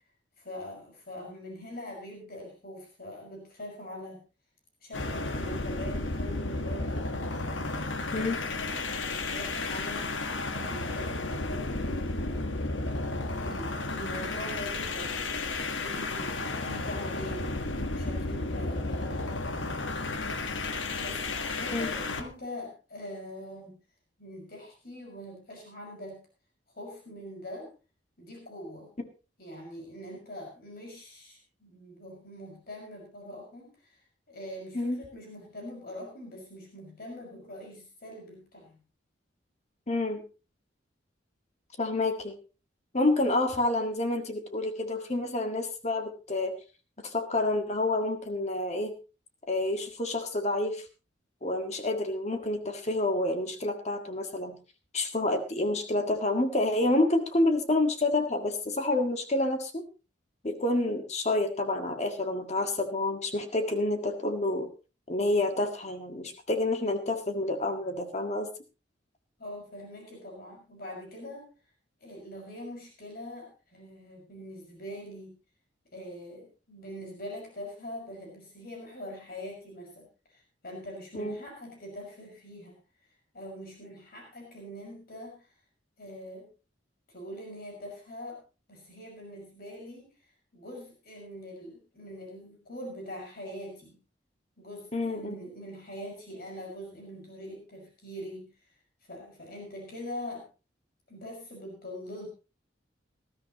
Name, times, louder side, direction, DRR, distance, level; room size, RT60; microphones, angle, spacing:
voice 1, 0.4-4.2 4.8-7.1 7.6-10.1 10.5-12.7 13.4-15.1 15.6-17.5 17.9-19.5 20.9-23.8 24.2-26.2 26.7-27.7 28.2-28.9 29.4-34.0 34.3-38.8 69.4-71.5 72.0-75.4 75.9-82.8 83.3-85.5 86.0-86.5 87.1-88.4 88.7-90.1 90.5-94.0 94.6-98.5 99.0-100.5 101.1-102.3, left 1 dB, 55° left, 0 dB, 6.0 m, -43 dB
sound 1, 4.9-22.3, left 2 dB, 85° left, 1.5 m, -33 dB
voice 2, 39.9-40.2 41.8-42.4 42.9-46.6 47.0-49.0 49.5-50.9 51.4-54.6 54.9-59.9 60.4-64.7 65.1-68.5 81.1-81.4 94.9-95.3, left 2 dB, 40° left, 5 dB, 1.9 m, -28 dB
19.5 x 13.5 x 3.1 m, 0.32 s
head